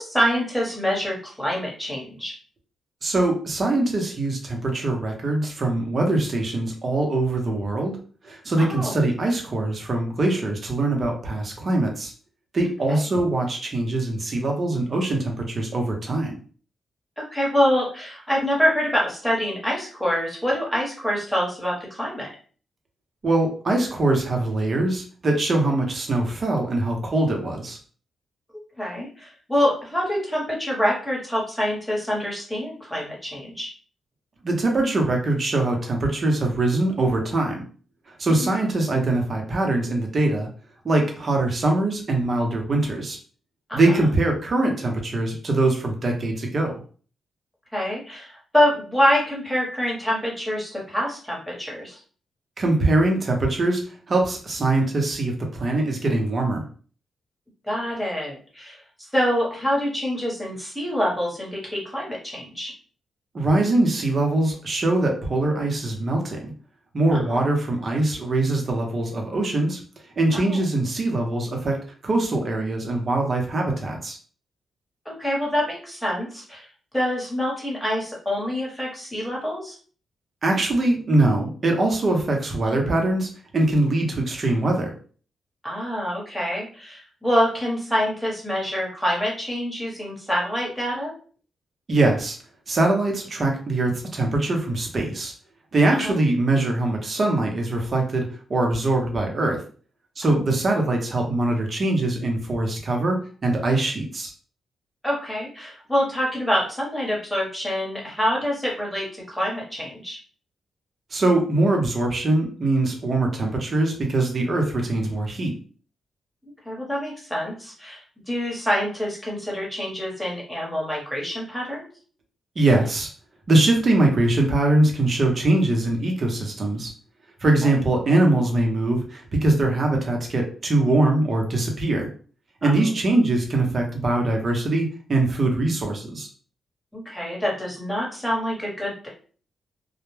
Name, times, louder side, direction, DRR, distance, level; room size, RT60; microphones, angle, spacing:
voice 1, 0.0-2.3 8.6-9.0 12.9-13.0 17.2-22.3 28.8-33.7 38.4-38.5 43.7-43.9 47.7-52.0 57.7-58.8 59.1-62.7 67.1-67.4 70.3-70.6 75.0-76.7 76.9-79.8 85.6-91.1 96.0-96.1 100.3-100.4 105.0-110.2 116.6-118.0 118.3-121.9 127.6-127.7 132.6-132.9 136.9-139.1, equal, 5° left, -4 dB, 1.2 m, -26 dB
voice 2, 3.0-8.0 8.2-12.1 12.5-16.4 23.2-27.8 34.4-37.6 38.2-40.5 40.8-43.2 43.7-46.7 52.6-53.8 54.1-56.6 63.3-66.5 66.9-69.8 70.2-71.8 72.0-74.2 80.4-84.9 91.9-92.4 92.7-95.3 95.7-99.6 100.2-103.2 103.4-104.3 111.1-115.5 122.6-123.1 123.5-126.9 127.4-132.1 132.6-136.3, right 2 dB, 45° right, 1 dB, 0.8 m, -22 dB
2.1 x 2.1 x 3.1 m, 0.41 s
cardioid pair, 90°, 0 cm